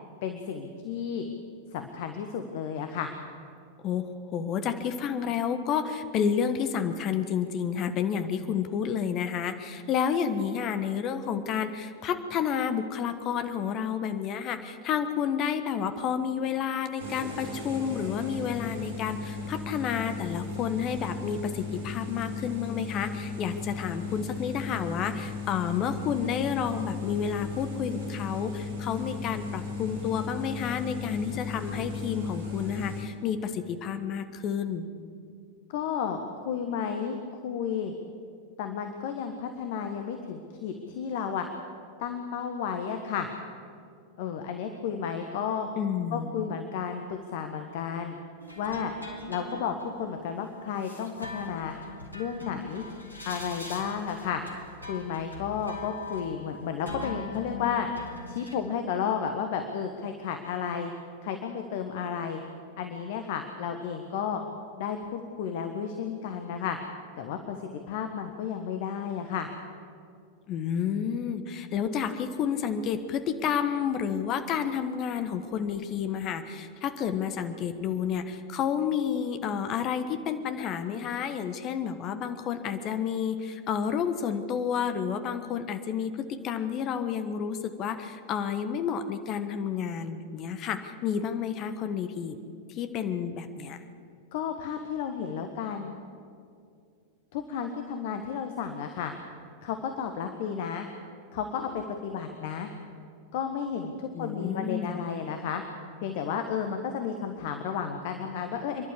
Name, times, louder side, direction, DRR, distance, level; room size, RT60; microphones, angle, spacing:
voice 1, 0.2-1.3 1.7-3.1 35.7-37.9 38.6-41.5 42.0-43.3 44.2-45.7 46.1-48.2 48.6-48.9 49.3-51.7 52.1-52.8 53.2-54.4 54.9-57.9 58.3-60.9 61.2-62.4 62.8-64.4 64.8-66.8 67.2-67.6 67.9-69.5 94.3-95.9 97.3-99.1 99.6-100.9 101.3-102.7 103.3-105.6 106.0-108.8, left 7 dB, 50° left, 6 dB, 1.4 m, -32 dB
voice 2, 3.8-34.9 45.8-46.3 70.5-92.4 92.7-93.8 104.1-105.0, left 7 dB, 35° left, 9 dB, 1.2 m, -30 dB
sound 1, 17.0-33.0, left 4 dB, 65° right, 4.4 m, -36 dB
sound 2, 48.4-58.5, left 2 dB, 90° right, 2.8 m, -42 dB
28.0 x 11.5 x 8.3 m, 2.4 s
figure-of-eight pair, 90°, 0 cm